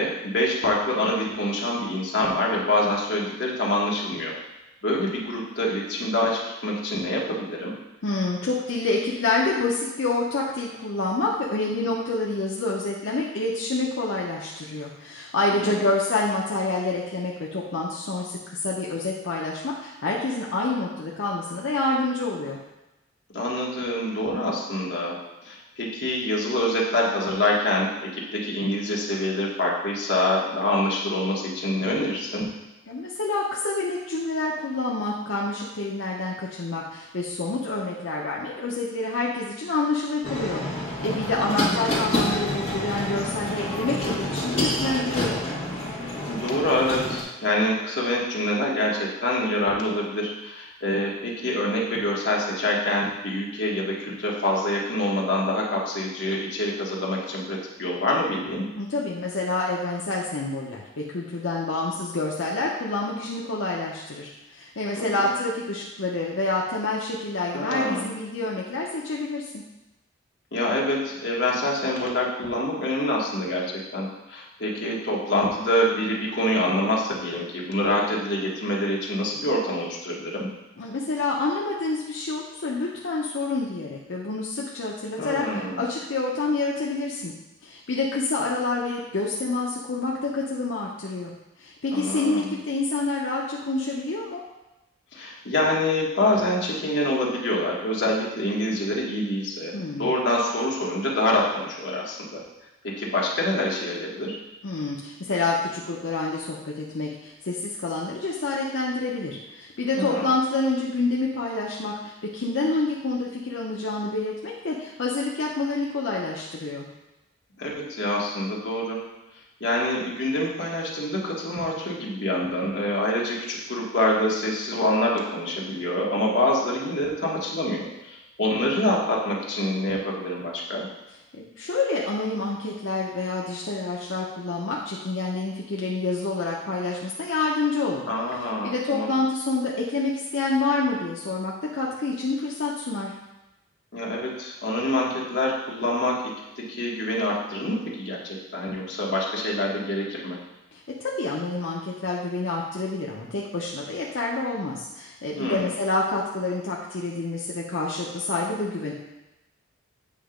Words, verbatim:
beş farklı ana dil konuşan bir insan var ve bazen söyledikleri tam anlaşılmıyor. Böyle bir grupta iletişimi daha açık tutmak için ne yapabilirim? Hımm, çok dilli ekiplerde basit bir ortak dil kullanmak ve önemli noktaları yazılı özetlemek iletişimi kolaylaştırıyor. Ayrıca görsel materyaller eklemek ve toplantı sonrası kısa bir özet paylaşmak herkesin aynı noktada kalmasına da yardımcı oluyor. Anladım, doğru aslında. Peki yazılı özetler hazırlarken ekipteki İngilizce seviyeleri farklıysa daha anlaşılır olması için ne önerirsin? Ya mesela kısa ve net cümleler kullanmak, karmaşık terimlerden kaçınmak ve somut örnekler vermek özetleri herkes için anlaşılır kılıyor. E bir de anahtar kavramları vurgulayan görseller eklemek iletişimi güçlendiriyor. Doğru, evet. Yani kısa ve net cümleler gerçekten yararlı olabilir. Ee, peki örnek ve görsel seçerken bir ülke ya da kültüre fazla yakın olmadan daha kapsayıcı içerik hazırlamak için pratik bir yol var mı bildiğin? Hı, tabii mesela evrensel semboller ve kültürden bağımsız görseller kullanmak işini kolaylaştırır. Ve mesela trafik ışıkları veya temel şekiller gibi Aa, herkesin bildiği örnekler seçebilirsin. ya evet, evrensel semboller kullanmak önemli aslında gerçekten. Peki toplantıda biri bir konuyu anlamazsa diyelim ki bunu rahatça dile getirmeleri için nasıl bir ortam oluşturabilirim? Mesela anlamadığınız bir şey olursa lütfen sorun diyerek ve bunu sıkça hatırlatarak Hmm, açık bir ortam yaratabilirsin. Bir de kısa aralar verip göz teması kurmak da katılımı arttırıyor. Peki senin hmm. ekipte insanlar rahatça konuşabiliyor mu? Yani bazen çekingen olabiliyorlar. Özellikle İngilizceleri iyi değilse. Hmm. Doğrudan soru sorunca daha rahat konuşuyorlar aslında. Peki başka neler işe yarayabilir? Hmm. Mesela küçük gruplar halinde sohbet etmek, sessiz kalanları cesaretlendirebilir. Bir de Hmm. toplantıdan önce gündemi paylaşmak ve kimden hangi konuda fikir alınacağını belirtmek de hazırlık yapmalarını kolaylaştırıyor. Evet ya aslında doğru. Yani gündemi paylaştığımda katılım artıyor gibi bir yandan. Ee, ayrıca küçük gruplarda sessiz olanlar da konuşabiliyor ama bazıları yine de tam açılamıyor. Onları rahatlatmak için ne yapabilirim başka? Şöyle anonim anketler veya dijital araçlar kullanmak çekingenlerin fikirlerini yazılı olarak paylaşmasına yardımcı olur. Bir Aa, de tamam. toplantı sonunda eklemek isteyen var mı diye sormak da katkı için fırsat sunar. Ya evet, anonim anketler kullanmak ekipteki güveni arttırır mı peki gerçekten yoksa başka şeyler de gerekir mi? E tabii anonim anketler güveni arttırabilir ama tek başına da yeterli olmaz. E, bir de Hmm. mesela katkıların takdir edilmesi ve karşılıklı saygı da güven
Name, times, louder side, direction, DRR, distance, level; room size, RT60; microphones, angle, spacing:
voice 1, 0.0-4.4 4.8-7.7 15.5-15.7 23.3-32.5 41.0-41.6 46.3-58.7 65.0-65.3 67.5-68.1 70.5-80.5 85.2-85.8 91.9-92.6 95.1-102.4 102.8-104.4 110.0-110.3 117.6-119.0 119.6-130.9 138.1-139.1 143.9-146.2 146.6-150.4 155.3-155.7, left 1 dB, 65° left, -3 dB, 1.4 m, -26 dB
voice 2, 8.0-22.6 32.9-45.4 58.8-69.6 80.8-87.3 87.6-91.3 91.6-94.4 99.7-100.1 104.6-116.9 131.3-138.0 138.6-143.1 150.7-158.9, left 3 dB, 90° left, -2 dB, 0.7 m, -27 dB
sound 1, 40.2-47.2, left 1 dB, 35° left, 1.7 m, -28 dB
8.4 x 2.9 x 5.0 m, 0.96 s
head